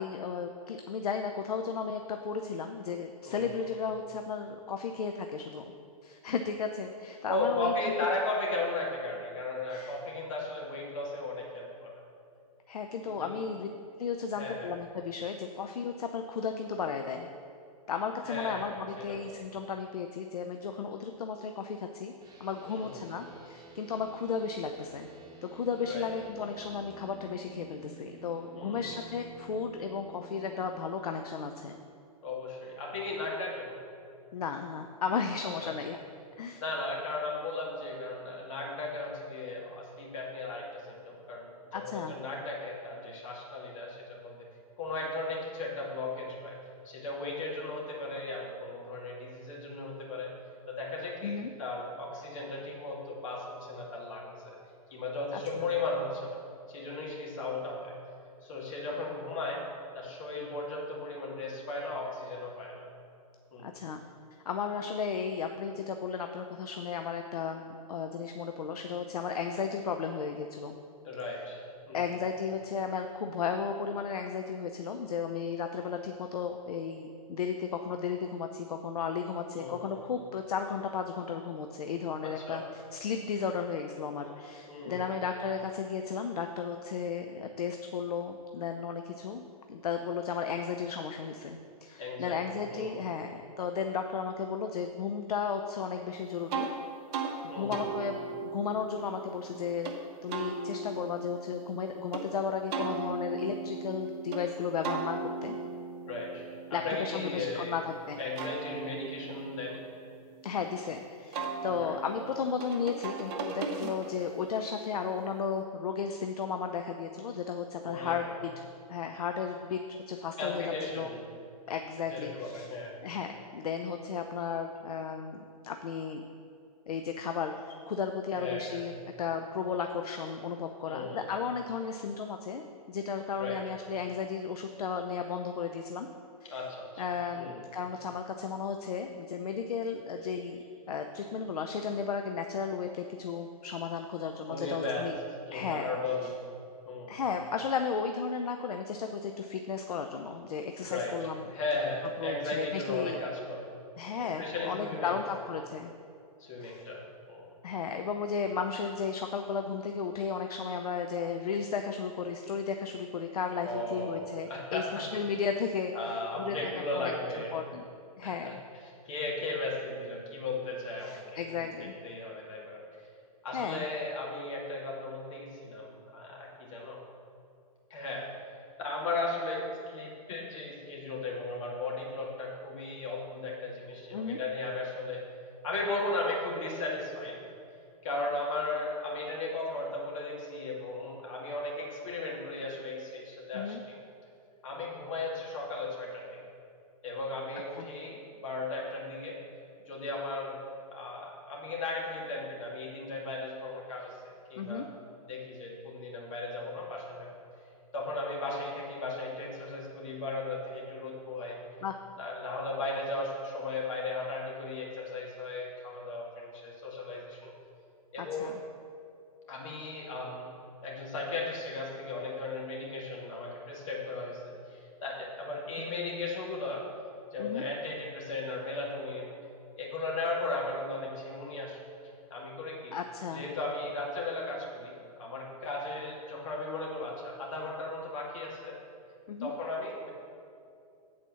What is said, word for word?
অ কি আমি জানি না কোথাও যেন আমি একটা পড়েছিলাম যে সেলিব্রিটিরা হচ্ছে আপনার কফি খেয়ে থাকে শুধু। ঠিক আছে? তো ও আমার ওই কফি জিনিস তারা কফি কেমন রাখতে পারবে? কারণ আ কফি কিন্তু আসলে ওয়েট লস এও অনেক হেল্প করে। হ্যাঁ, কিন্তু কিন্তু আমি রিসেন্টলি হচ্ছে হ্যাঁ, জানতে হ্যাঁ। পারলাম একটা বিষয় যে কফি হচ্ছে আপনার ক্ষুধা কিন্তু বাড়ায় দেয়। তো আমার কাছে মনে হ্যাঁ, হয় আমার হ্যাঁ, বডিতে সেটা এই ঠিক। সিম্পটমটা আমি পেয়েছি যে আমি যখন অতিরিক্ত মাত্রায় কফি খাচ্ছি, আমার ঘুম হুম, হচ্ছে না। কিন্তু আমার ক্ষুধা বেশি লাগতেছে। তো ক্ষুধা বেশি রাইট। লাগলে কিন্তু অনেক সময় আমি খাবারটা বেশি খেয়ে ফেলতেছি। তো ঘুমের হুম, সাথে ফুড এবং কফির একটা ভালো কানেকশন আছে। অবশ্যই। আপনি কি নাক ডাকেন? না, না, আমার এই আচ্ছা, সমস্যা নাই। আচ্ছা। না, না, কারণ আমি বললাম যে কারণ না নাক ডাকা হচ্ছে গিয়ে আ স্লিপ অ্যাপনিয়ার আরেকটা সিম্পটম। কারণ যখন আচ্ছা, একজন নাক ডাকে তার যে শ্বাসনালীরা সেটার মধ্যে কোন এক ধরনের কিছু একটা ব্লকেজ হয়। সেটা ওয়েট এর জন্য হতে পারে আবার কোন ধরনের ডিজিজ এর জন্য হতে পারে। তো দেখা যায় কি হু, হু, তার অক্সিজেনটা ঠিকমতো পাস হচ্ছে না তার লাংস এ কিংবা যথেষ্ট আচ্ছা, পরিমাণ হচ্ছে না। সেজন্যই সেই সাউন্ডটা হয়। সো সে যখন ঘুমায় তার শরীর পর্যাপ্ত পরিমাণ রেস্ট পায় না, অক্সিজেনও পায় না। হুম। আচ্ছা। আমার আসলে এই আপনি যেটা বললেন আপনার কথা শুনে আমার একটা আ জিনিস মনে পড়ল। সেটা হচ্ছে আমার anxiety র প্রবলেম হয়ে গিয়েছিল। রাইট। হুম, anxiety হচ্ছে আমার খুব ভয়াবহ পরিমাণের anxiety হয়েছিল। যে আমি রাতের বেলা ঠিকমতো এই দেরিতে কখনো দেরিতে ঘুমাচ্ছি, কখনো আর্লি ঘুমাচ্ছি, হুম। কখনো খুব চার ঘন্টা পাঁচ ঘন্টার ঘুম হচ্ছে। এই ধরনের আচ্ছা। একটা স্লিপ ডিসঅর্ডার হয়ে গেছিল আমার। হুম, দেন আমি ডাক্তারের কাছে গিয়েছিলাম। ডাক্তার হচ্ছে আ টেস্ট করল, দেন অনেক কিছু। তা বলল যে আমার anxiety র সমস্যা হইছে। দেন anxiety anxiety হুম, হ্যাঁ, তো দেন ডক্টর আমাকে বলল যে ঘুমটা হচ্ছে অনেক বেশি জরুরি। হুম, ঘুম আমাকে ঘুমানোর জন্য আমাকে বলছে যে, "তুমি চেষ্টা করবা যে হচ্ছে ঘুমাই ঘুমাতে যাওয়ার আগে কোন ধরনের ইলেকট্রিক্যাল ডিভাইস গুলো ব্যবহার না করতে। রাইট। আপনাকে ল্যাপটপের কি সামনে এ বেশিক্ষণ না থাকতে।" anxiety এর মেডিকেশন দেয়নি? হ্যাঁ, দিছে। তো হ্যাঁ। আমি প্রথম, প্রথম নিয়েছি কিন্তু দেখা গেল যে ওইটার সাথে আরো অন্যান্য রোগের সিম্পটম আমার দেখা দিয়েছিল। যেটা হচ্ছে আপনার হুম, হার্টবিট হ্যাঁ, হার্টের বিট হচ্ছে ফাস্টার হয়ে যাচ্ছিল। palpitation exactly. যেটাকে বলে, হ্যাঁ। হ্যাঁ, দেন হচ্ছে আপনার আম আপনি এই যে খাবার, ক্ষুধার প্রতি আরো হ্যাঁ, বেশি হ্যাঁ। একটা প্রবল আকর্ষণ অনুভব করা। হুম, দা আরো অনেক ধরনের সিম্পটম আছে, যেটার কারণে রাইট। আমি আসলে anxiety র ওষুধটা নেয়া বন্ধ করে দিয়েছিলাম। আচ্ছা, আচ্ছা। আম হুম, কারণ হচ্ছে আমার কাছে মনে হচ্ছে যে মেডিকেল আ যেই আ ট্রিটমেন্ট গুলা সেটা নেবার আগে ন্যাচারাল ওয়ে তে কিছু সমাধান খোঁজার জন্য যেটা হচ্ছে আমি হোমিওপ্যাথ কিংবা হ্যাঁ, হার্বাল হুম, হ্যাঁ, আসলে আমি ওই ধরনের না করে আমি চেষ্টা করেছি একটু ফিটনেস করার জন্য। যে এক্সারসাইজ রাইট। করলাম। হ্যাঁ, হ্যাঁ। তারপর হচ্ছে anxiety এর জন্য বেশি অনেক কাজ করে। হ্যাঁ, স্পেশালি অনেক সুইমিং, দারুণ কাজ করেছে। সুইমিংটা। হুম। হ্যাঁ, এবং ওই যে মানুষের যে সকালবেলা ঘুম থেকে উঠেই অনেক সময় আমরা যে রিলস দেখা শুরু করি, স্টোরি দেখা শুরু করি, কার লাইফ ও! এ কি হয়েছে। এই সোশ্যাল মিডিয়া থেকে আ দূরে আপডেট গুলো থাকাটা অনেক লাগবে। ইম্পোর্টেন্ট। হ্যাঁ, কে, কে মেসেজ দিল? কি বলতে চায় আমাকে? হুম, এক্সাক্টলি। দেখতেই হবে, তাই না? হ্যাঁ, আসলে আমি একটা কথা বলতে গেছিলাম। আ কি জানো? হ্যাঁ, তা আমার আসলে স্লিপের যে স্কেডিউলটা এবং আমার বডি ক্লকটা খুবই অদ্ভুত একটা জিনিস এবং উহু, এটা নিয়ে আমি আসলে আমি বলব না আমি খুব ডিসস্যাটিসফাইড। কারণ আমার আমি এটা নিয়ে কথাবার্তা বলে দেখছি এবং আমি অনেক এক্সপেরিমেন্ট করে আসলে এই স্টেজটাতে উহু, আসছি। আমি ঘুমাই হচ্ছে সকালে ছয় টার দিকে এবং আমি আচ্ছা, উঠি বারোটা একটা র দিকে। যদি আমার আ আমি কিন্তু আগে থেকেই প্ল্যান করি না। আমি এই দিনটায় বাইরে যাবো, আমার কাজ আছে কিংবা উহু, দেখি যে কোনদিন আমি বাইরে যাব না, বাসায় থাকবো। তখন আমি বাসায়ই থাকি। বাসায় একটু এক্সারসাইজ করি, বারান্দা থেকে একটু রোদ পোহাই। বাহ! না না হলে বাইরে যাওয়ার স সময় বাইরে হাঁটাহাঁটি করি, এক্সারসাইজ হয়, খাওয়া-দাওয়া, ফ্রেন্ডের সাথে সোশ্যালাইজেশন এবং আচ্ছা, আমি আম একজন সাইকিয়াট্রিস্ট এর কাছ থেকে অনেক ধরনের মেডিকেশন আমাকে প্রেসক্রাইব করা হইছে। তা এ আবার এই মেডিকেশন গুলা যেমন উহু, অ্যান্টি ডিপ্রেসেন্ট আর মেলাটোনিন এগুলো নেওয়ার পরে আমার কিন্তু অনেক ঝিমুনি আসে। আমি করি কি, আচ্ছা, যেহেতু আমি রাত্রে বেলা কাজ করি, আমার কাজের যখন আমি মনে করব আচ্ছা আধা ঘন্টার মতো বাকি আছে, উহু, তখন আমি ওই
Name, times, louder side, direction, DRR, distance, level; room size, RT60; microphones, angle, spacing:
voice 1, 0.0-5.7 6.0-7.9 9.7-10.0 12.7-13.7 14.0-17.3 17.9-22.1 22.4-25.1 25.4-31.7 34.3-36.0 36.4-36.6 41.7-42.1 51.2-51.5 63.6-64.0 64.5-67.6 67.9-70.8 71.3-71.4 71.9-89.4 89.7-96.7 97.4-98.1 98.4-99.9 100.2-105.6 106.7-108.2 110.4-119.8 120.1-121.1 121.7-126.2 126.9-132.6 132.9-136.1 136.4-136.7 137.0-140.6 140.9-145.2 145.5-145.9 146.2-146.3 147.1-151.4 152.2-153.2 154.0-155.9 156.6-156.8 157.6-166.6 166.9-167.1 167.5-167.8 168.2-168.6 171.0-171.9 173.5-173.9 184.1-184.4 193.5-193.8 197.7-197.9 204.6-204.9 211.8-212.0 218.2-218.5 227.4-227.6 232.9-233.5 239.3-239.5, left 6 dB, 75° left, 5 dB, 0.6 m, -34 dB
voice 2, 3.3-3.6 7.3-12.0 13.0-13.5 14.3-14.8 18.3-19.2 22.7-23.1 25.8-26.1 28.5-29.1 32.2-33.8 35.6-35.7 36.6-44.5 44.8-46.6 46.8-50.3 50.7-54.6 54.9-56.4 56.7-57.9 58.4-59.6 59.9-62.9 63.5-63.8 71.0-72.0 79.5-80.0 82.2-82.6 84.7-85.1 92.0-92.4 92.7-92.9 97.5-97.9 106.1-107.8 108.2-109.8 111.7-112.0 117.8-118.4 120.4-121.3 122.1-122.9 128.3-128.8 130.9-131.2 133.4-133.6 136.5-137.0 137.3-137.6 144.5-145.1 145.5-146.3 146.9-147.2 150.9-153.7 154.1-155.2 156.4-157.0 157.3-157.5 163.6-165.1 165.9-167.5 168.2-168.6 169.0-171.7 172.0-172.8 173.4-177.0 177.9-178.3 178.8-185.2 185.6-187.4 188.0-194.0 194.6-196.3 197.0-199.4 199.9-200.6 200.9-204.1 204.5-204.9 205.3-207.3 207.9-211.6 212.2-217.5 218.1-218.5 219.5-220.5 220.8-226.8 227.3-229.3 229.8-231.8 232.3-233.0 233.3-234.9 235.2-238.8 239.4-240.1, left 3 dB, 55° left, -2 dB, 2.3 m, -36 dB
sound 1, 22.2-31.6, right 2 dB, 20° right, 1.4 m, -52 dB
sound 2, 96.5-96.7 97.1-97.3 97.7-100.0 100.3-102.2 102.7-104.4 104.8-107.7 108.1-110.8 111.3-114.3, right 4 dB, 35° right, 1.1 m, -38 dB
8.6 x 4.4 x 6.9 m, 2.5 s
hypercardioid pair, 120°, 20 cm